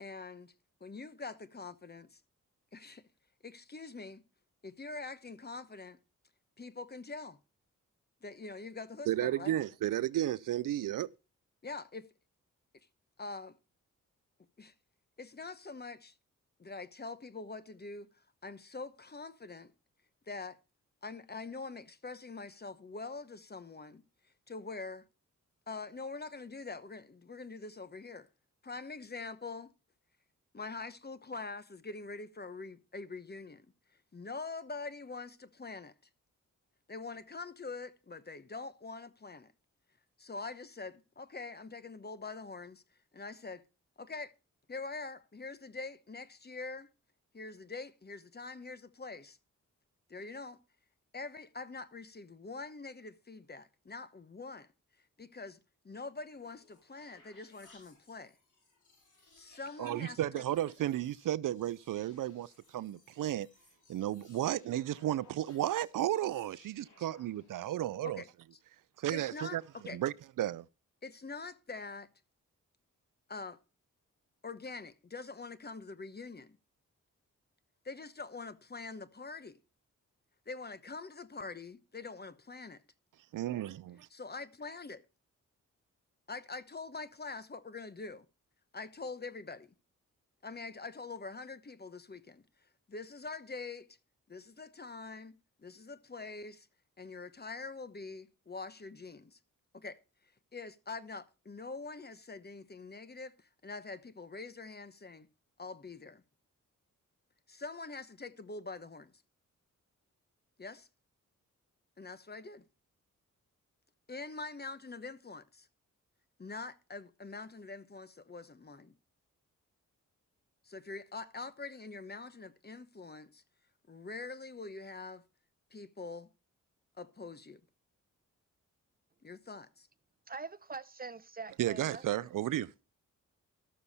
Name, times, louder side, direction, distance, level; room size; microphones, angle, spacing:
voice 1, 0.0-0.5 0.8-2.2 2.7-3.0 3.4-4.2 4.6-6.0 6.6-7.4 8.2-9.6 11.6-12.1 13.2-13.6 14.6-14.7 15.2-16.1 16.6-18.1 18.4-19.7 20.3-20.6 21.0-24.0 24.5-25.1 25.7-28.3 28.6-29.7 30.5-33.7 34.1-35.9 36.9-39.5 40.2-42.8 43.1-43.6 44.0-44.3 44.7-46.9 47.3-49.4 50.1-50.6 51.1-54.7 55.2-55.6 55.8-58.4 59.4-60.4 67.0-67.1 68.2-68.3 69.1-69.6 69.8-70.0 71.0-72.1 73.3-73.6 74.4-76.6 77.8-79.6 80.5-82.8 84.1-85.0 86.3-88.3 88.7-89.7 90.4-92.4 92.9-93.9 94.3-96.7 97.0-99.4 99.7-100.0 100.5-105.3 105.6-106.2 107.5-109.1 110.6-110.9 112.0-112.6 114.1-115.7 116.4-118.9 120.6-123.4 123.9-125.2 125.7-126.3 127.0-127.6 129.2-129.9, left 3 dB, 30° left, 1.0 m, -44 dB
voice 2, 9.1-11.1 59.8-63.5 63.9-68.2 69.0-69.6 69.9-70.6 83.3-84.1 131.6-132.7, right 13 dB, 75° right, 0.5 m, -33 dB
sound 1, 56.2-67.7, left 3 dB, 65° left, 4.6 m, -64 dB
voice 3, 130.3-132.0, right 4 dB, 25° right, 0.8 m, -43 dB
13.5 x 7.0 x 4.1 m
cardioid pair, 65°, 32 cm